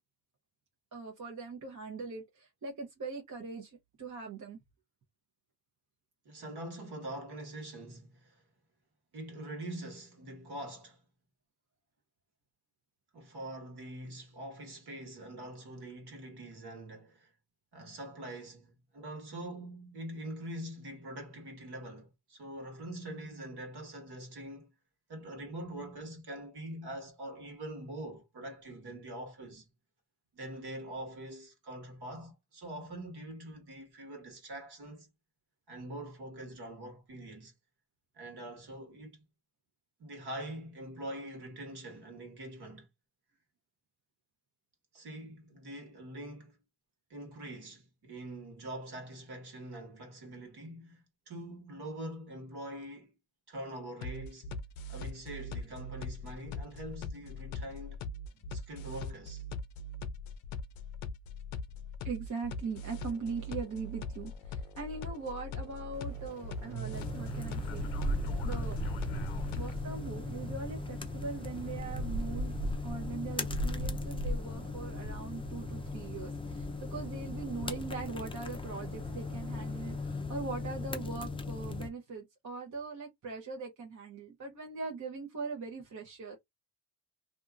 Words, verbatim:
uh, for them to handle it. Like it's very courage to have them. Yes, and also for the organizations, it reduces the cost for the s- office space and also the utilities and uh, supplies, and also it increased the productivity level. So reference studies and data suggesting that remote workers can be as or even more productive than the office than their office counterparts, so often due to the fewer distractions and more focused on work periods. And also it the high employee retention and engagement. See, the link increased in job satisfaction and flexibility to lower employee turnover rates, uh, which saves the company's money and helps the retained skilled workers. Exactly, I completely agree with you. And you know what about uh, uh, like what can I say? The work from home usually flexible when they have known or when they have experiences. They work for around two to three years because they'll be knowing that what are the projects they can handle or what are the work uh, benefits or the like pressure they can handle. But when they are giving for a very fresher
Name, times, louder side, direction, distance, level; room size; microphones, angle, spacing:
voice 1, 0.9-4.6 62.0-68.1 68.4-68.8 69.5-72.5 72.8-86.4, right 4 dB, 40° right, 0.8 m, -41 dB
voice 2, 6.2-8.4 9.1-11.0 13.1-17.3 17.7-24.7 25.1-29.7 30.3-35.1 35.7-37.5 38.1-39.2 40.0-42.9 44.9-46.6 47.1-53.1 53.5-54.5 54.9-58.0 58.5-59.4, right 1 dB, 55° right, 1.5 m, -44 dB
sound 1, 54.0-70.0, left 2 dB, 85° left, 0.6 m, -41 dB
sound 2, 65.9-80.0, right 1 dB, 75° right, 0.7 m, -39 dB
sound 3, 66.9-81.9, left 3 dB, 10° left, 0.5 m, -39 dB
2.7 x 2.5 x 2.4 m
cardioid pair, 90°, 46 cm